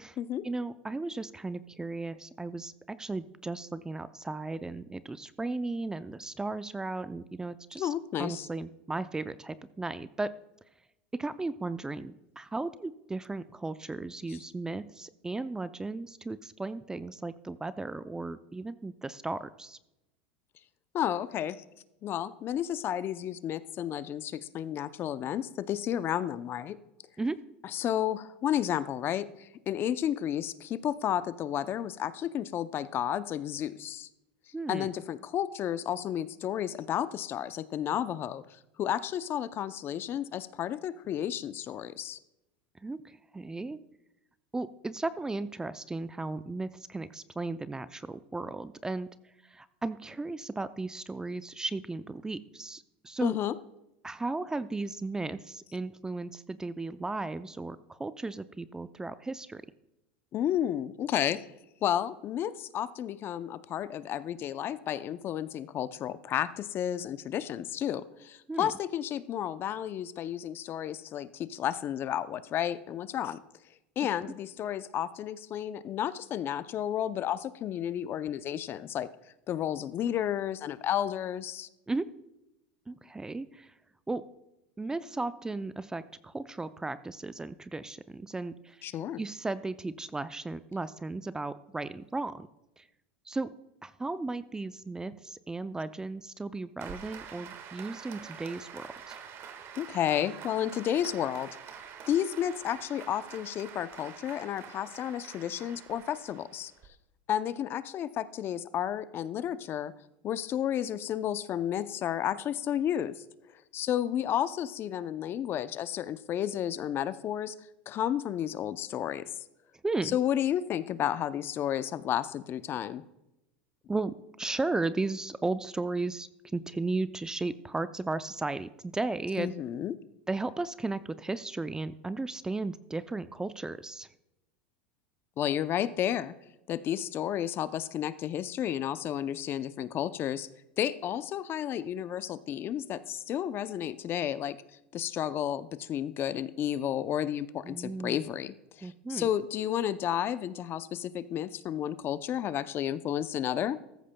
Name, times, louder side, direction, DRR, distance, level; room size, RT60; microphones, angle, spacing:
voice 1, 0.4-7.9 8.2-10.3 11.1-19.8 27.2-27.4 34.5-34.9 42.8-43.8 44.5-49.1 49.4-53.4 54.0-59.6 68.5-68.7 81.9-82.1 82.9-83.7 84.1-84.2 84.8-88.9 89.2-92.5 92.8-92.9 93.3-93.5 93.8-99.2 119.8-120.2 123.9-129.6 130.3-134.1 147.6-148.2 148.8-149.3, right 3 dB, 10° right, 14 dB, 0.5 m, -35 dB
voice 2, 7.8-8.5 14.3-14.4 20.9-21.6 22.0-26.8 27.7-34.1 34.7-38.4 38.8-42.2 53.2-53.5 60.3-61.5 61.8-73.4 74.0-79.1 79.5-81.7 88.8-89.2 99.8-101.5 102.1-106.7 107.3-109.9 110.2-113.2 113.7-117.5 117.9-119.3 120.0-123.0 129.4-129.9 135.4-136.3 136.7-140.5 140.8-144.6 144.9-153.8, left 10 dB, 40° left, 14 dB, 0.6 m, -32 dB
Applause, 96.8-106.9, right 7 dB, 45° right, 1.6 m, -47 dB
14.5 x 14.0 x 2.2 m, 0.90 s
hypercardioid pair, 95°, 6 cm